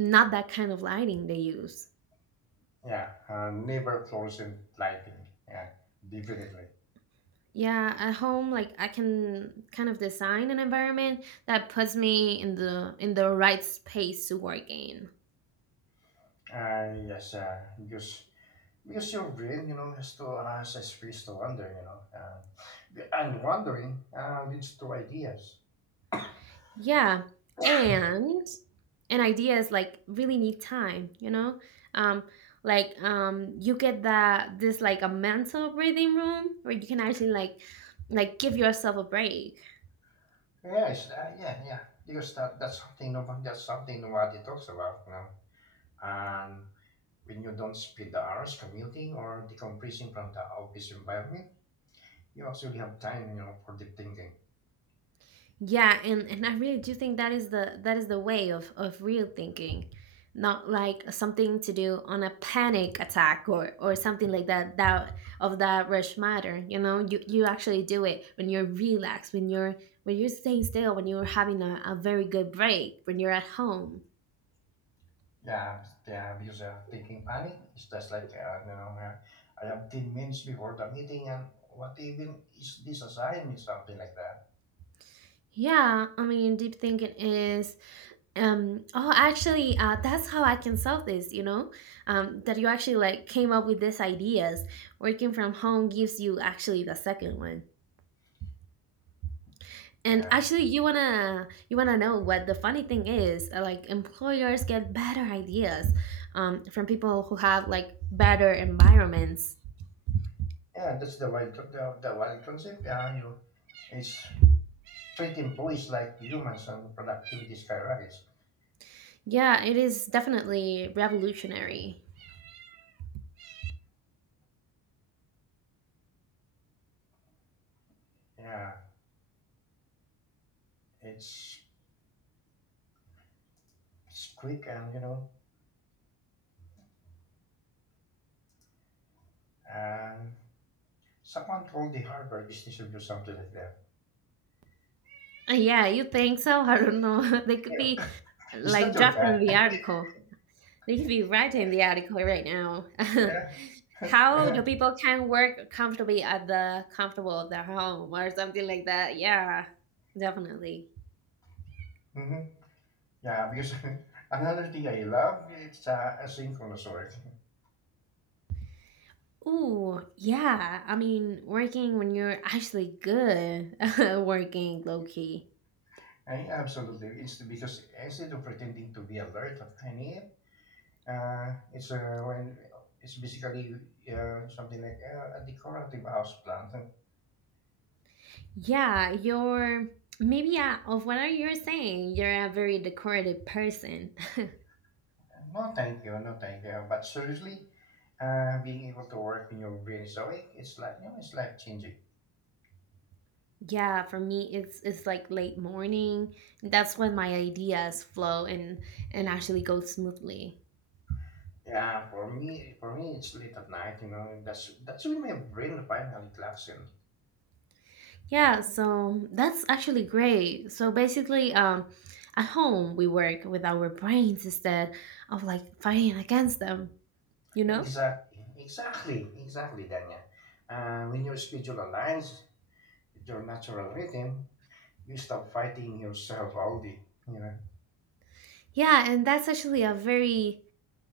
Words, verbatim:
Not that kind of lighting they use. Yeah, uh, never fluorescent lighting. Yeah, definitely. Yeah, at home, like I can kind of design an environment that puts me in the in the right space to work in. Uh, yes, uh, because because your brain, you know, has to uh, has a space to wander, you know, uh, and wandering uh, leads to ideas. Yeah, and and ideas like really need time, you know. Um, like um, you get that this like a mental breathing room where you can actually like like give yourself a break. Yes, uh, yeah, yeah, because that that's something nobody that's something nobody talks about, you know, and when you don't spend the hours commuting or decompressing from the office environment, you actually have time, you know, for deep thinking. Yeah, and and I really do think that is the that is the way of of real thinking, not like something to do on a panic attack or or something like that that of that rush matter. You know, you you actually do it when you're relaxed, when you're when you're staying still, when you're having a, a very good break, when you're at home. Yeah, yeah, because uh, taking panic is just like, uh, you know, uh, I have ten minutes before the meeting and what even is this assignment, something like that. Yeah, I mean, deep thinking is um oh actually uh that's how I can solve this, you know, um that you actually like came up with these ideas. Working from home gives you actually the second one. And Yeah, actually you wanna you wanna know what the funny thing is, uh, like employers get better ideas um from people who have like better environments. yeah, that's the wild, the, the wild concept. Yeah, you, it's treat employees like humans and productivity skyrockets. Yeah, it is definitely revolutionary. Yeah, it's it's quick and you know, and someone told the Harvard Business Review something like that. Uh, yeah, you think so? I don't know. They could be Yeah, is that like your drafting cat? the article. They could be writing the article right now. Yeah. How do people can work comfortably at the comfortable of their home or something like that? Yeah, definitely. hmm Yeah, because another thing I love is uh, asynchronous work. Ooh, yeah. I mean, working when you're actually good working low key. I absolutely, it's because instead of pretending to be alert at nine a m, uh, it's uh, when it's basically uh, something like uh, a decorative house plant. Yeah, you're maybe yeah, of what are you saying? You're a very decorative person. No, thank you, no, thank you. But seriously, uh, being able to work when your brain is awake, it's like you know, it's life changing. Yeah, for me it's it's like late morning. That's when my ideas flow and and actually go smoothly. Yeah, for me, for me, it's late at night. You know, that's that's when my brain finally clocks in. Yeah, so that's actually great. So basically, um, at home we work with our brains instead of like fighting against them. You know? Exactly, exactly, exactly, Danya. Uh, when your schedule aligns with your natural rhythm, you stop fighting yourself all day. You know. Yeah, and that's actually a very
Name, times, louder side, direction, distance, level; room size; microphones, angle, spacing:
voice 1, 0.0-1.7 7.5-15.1 26.8-27.2 27.6-28.6 29.1-31.6 31.9-32.2 32.6-39.7 55.6-59.8 60.3-69.7 70.1-74.0 85.6-97.6 99.6-107.8 108.1-109.4 110.1-110.2 113.7-114.5 114.9-115.2 117.3-117.4 118.8-121.9 122.2-122.8 123.4-123.7 145.1-148.0 148.5-150.0 150.9-153.3 153.6-153.7 154.1-159.7 160.2-160.8 169.5-175.4 188.2-189.9 190.2-194.5 203.6-210.5 218.0-221.8 222.1-226.9 227.6-227.8 238.5-240.5, right 10 dB, 65° right, 1.0 m, -27 dB
voice 2, 2.8-5.7 6.0-6.7 16.5-25.6 26.1-26.9 27.6-28.0 40.6-45.3 45.6-46.6 47.3-51.5 51.9-54.3 75.4-84.4 100.1-100.4 110.7-113.4 113.9-114.3 115.2-118.2 128.4-128.8 131.0-131.6 134.1-135.2 139.6-140.3 141.2-143.8 147.7-148.1 148.4-150.1 151.6-151.7 153.2-153.5 153.9-154.6 162.1-162.6 163.2-167.3 175.9-180.3 180.5-180.8 181.1-186.8 195.3-201.9 211.1-216.9 227.7-232.4 232.8-234.4 234.7-237.0 237.3-237.6, left 1 dB, 10° left, 2.6 m, -37 dB
9.5 x 4.8 x 3.9 m
cardioid pair, 140°, 41 cm